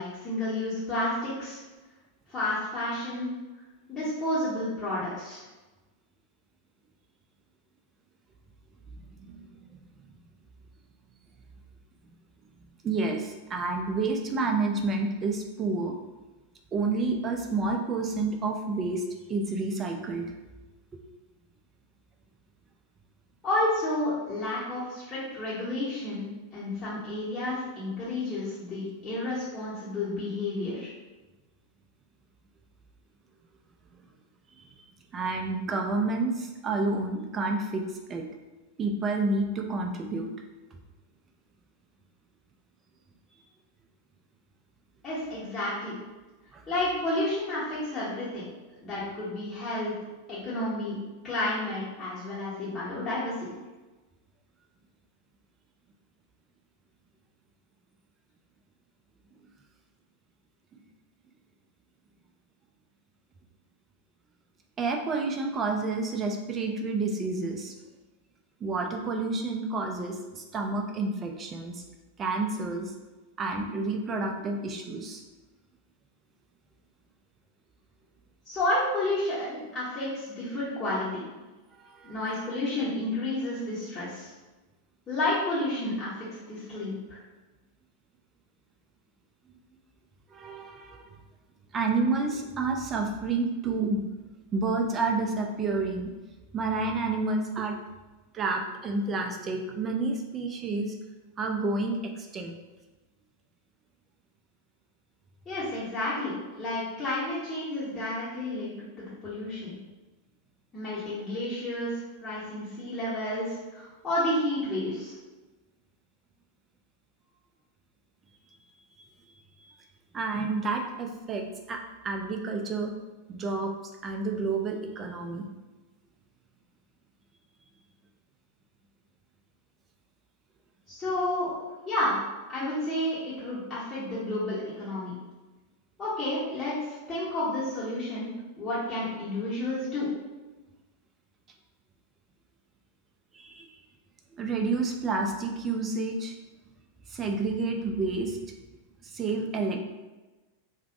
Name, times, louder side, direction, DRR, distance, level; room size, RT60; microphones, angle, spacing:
voice 1, 0.0-1.6 2.3-3.3 3.9-5.4 23.4-26.3 26.5-30.9 45.0-46.0 46.7-48.4 48.8-49.9 50.3-51.0 51.2-53.5 78.4-81.2 82.0-84.3 85.1-87.2 105.5-109.8 110.7-115.1 130.9-131.6 131.8-132.2 132.5-135.2 136.0-138.3 138.6-140.1, left 1 dB, 20° left, -11 dB, 0.8 m, -31 dB
voice 2, 9.0-9.5 9.7-9.8 12.8-16.0 16.7-19.0 19.3-20.3 34.6-34.7 35.1-37.8 38.1-38.2 38.8-40.3 46.5-46.6 64.8-67.7 68.6-71.8 72.2-72.9 73.4-75.2 81.8-82.2 90.3-91.1 91.7-94.0 94.5-96.1 96.5-97.8 98.3-100.9 101.4-102.6 119.0-119.1 119.6-119.7 120.1-122.9 123.3-123.8 124.0-125.5 143.3-143.7 144.3-146.3 147.1-148.4 149.0-149.8, right 3 dB, 25° right, 2 dB, 0.3 m, -29 dB
2.4 x 2.0 x 2.5 m, 1.2 s
figure-of-eight pair, 90°, 0 cm